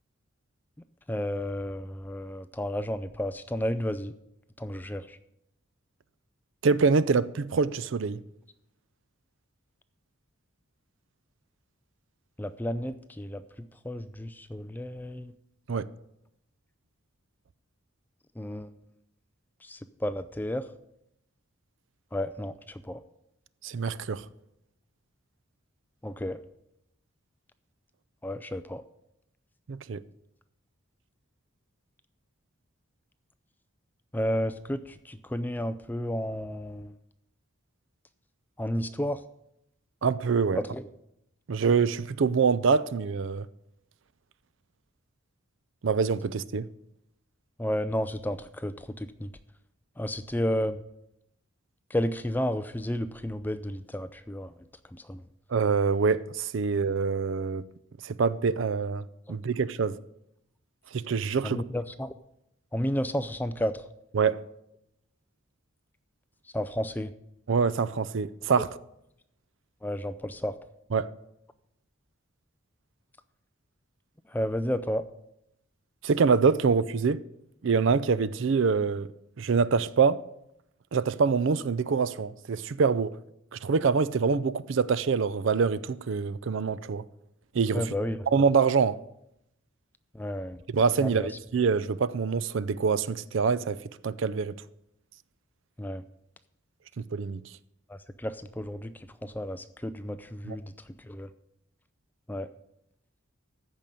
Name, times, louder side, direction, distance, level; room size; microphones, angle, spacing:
voice 1, 1.1-4.1 4.6-5.0 12.4-13.4 13.9-15.3 18.4-18.7 19.7-20.6 22.1-22.5 22.9-23.0 26.0-26.4 28.2-28.8 34.1-34.8 35.1-36.9 38.6-39.2 40.5-40.8 47.6-48.7 49.2-49.3 50.0-50.8 51.9-54.5 55.1-55.2 61.4-62.1 62.7-63.7 66.5-67.1 69.8-70.6 74.3-75.0 87.7-88.2 90.2-90.6 91.0-91.3 95.8-96.0 98.2-98.9 99.2-100.6 101.1-101.3 102.3-102.5, equal, 10° left, 0.3 m, -31 dB
voice 2, 6.6-8.2 15.7-15.9 23.6-24.2 29.7-30.0 40.0-40.6 41.5-43.5 45.8-46.7 55.5-57.7 58.0-60.0 60.9-61.6 64.1-64.4 67.5-68.8 70.9-71.1 76.0-77.2 77.6-79.1 79.4-80.2 80.9-83.2 83.5-87.0 87.5-87.9 88.3-89.0 90.7-93.8 94.0-94.6 97.0-97.4 100.4-100.6, right 5 dB, 60° right, 0.4 m, -25 dB
14.0 x 5.3 x 7.5 m
head